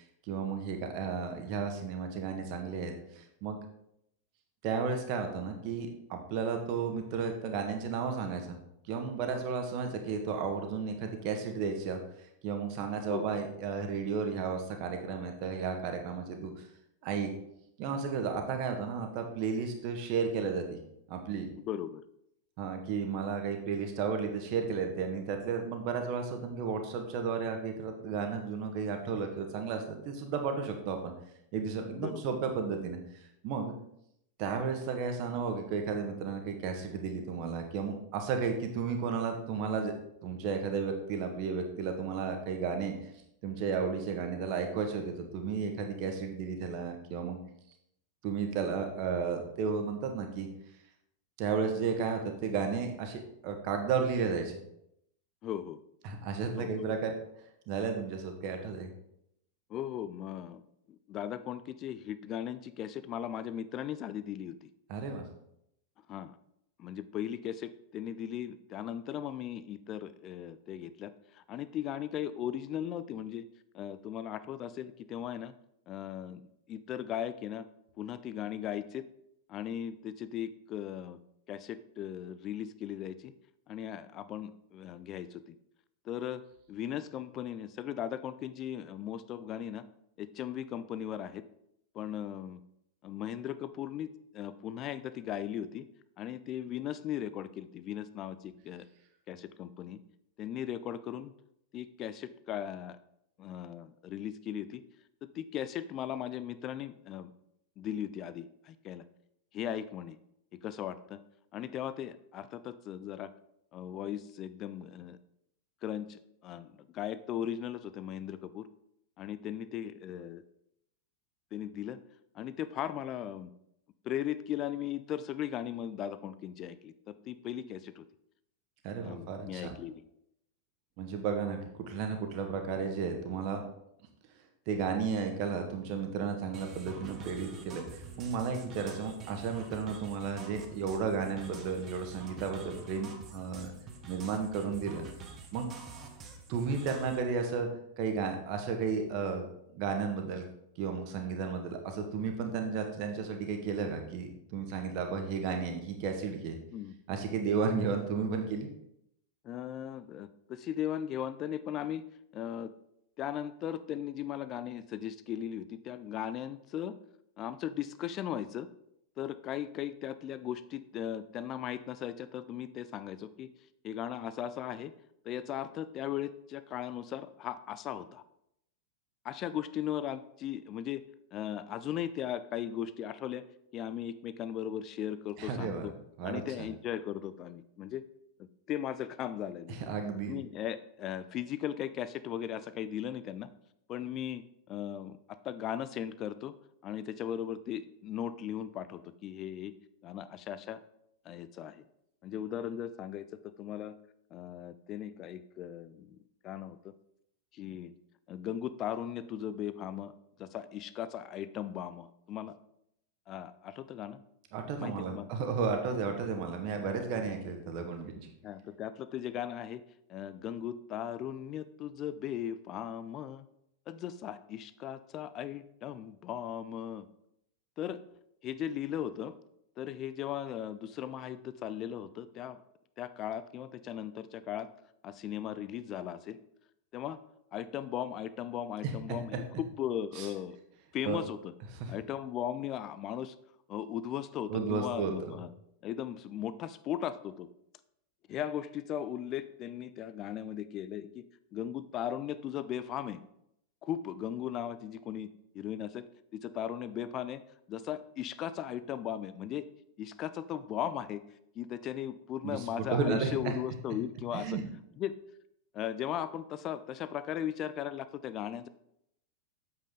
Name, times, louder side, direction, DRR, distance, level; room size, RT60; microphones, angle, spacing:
voice 1, 0.0-3.6 4.6-8.6 8.9-16.6 17.0-17.3 17.8-20.8 21.1-21.5 22.6-31.1 31.5-33.7 34.4-39.9 40.2-42.9 43.4-47.4 48.2-50.5 51.4-54.6 56.0-57.1 57.7-58.9 64.9-65.2 128.8-129.7 131.0-133.6 134.7-143.7 144.0-145.0 145.5-145.7 146.5-147.7 148.0-150.5 150.8-156.6 157.1-158.7 185.4-185.9 186.2-186.7 189.7-190.3 214.5-218.3 240.1-240.3 241.0-241.2 241.8-241.9 244.5-245.3 262.4-263.3 264.3-264.6, right 5 dB, 45° right, 5 dB, 1.5 m, -33 dB
voice 2, 21.6-22.0 31.9-32.2 55.4-55.8 56.6-56.8 59.7-64.7 66.1-66.4 66.8-73.5 73.7-75.5 75.9-77.7 78.0-79.0 79.5-81.2 81.5-83.3 83.7-85.6 86.0-89.8 90.2-91.4 91.9-92.6 93.0-95.9 96.2-98.9 99.3-100.0 100.4-101.3 101.7-103.0 103.4-104.8 105.2-107.3 107.8-109.0 109.5-110.2 110.5-111.2 111.5-113.3 113.7-115.2 115.8-118.7 119.2-120.4 121.5-122.0 122.3-123.5 124.0-128.0 129.0-130.0 156.7-157.0 159.4-162.0 162.3-162.7 163.2-167.0 167.4-168.7 169.2-173.5 173.8-174.9 175.2-178.2 179.2-181.0 181.3-183.4 183.7-185.9 186.2-188.0 188.4-189.9 190.2-193.5 193.9-196.5 196.8-199.7 200.0-200.8 201.2-201.8 202.2-204.0 204.3-206.2 206.4-206.9 207.5-207.9 208.3-212.6 213.3-214.2 214.8-215.3 218.4-219.8 220.1-223.5 223.9-227.1 227.8-228.0 228.4-229.4 229.8-232.6 233.0-234.7 235.0-236.4 236.9-237.2 237.5-239.4 239.8-240.6 240.9-241.5 241.9-243.3 243.7-245.5 245.8-247.5 248.3-251.2 251.5-253.2 253.8-256.1 256.3-257.4 257.7-259.7 260.0-261.2 261.6-264.6 265.0-265.2 265.7-268.7, left 10 dB, 35° left, 14 dB, 0.5 m, -38 dB
sound 1, 136.5-147.2, right 4 dB, 30° right, 1.3 m, -47 dB
8.3 x 7.6 x 3.8 m, 0.76 s
figure-of-eight pair, 90°, 0 cm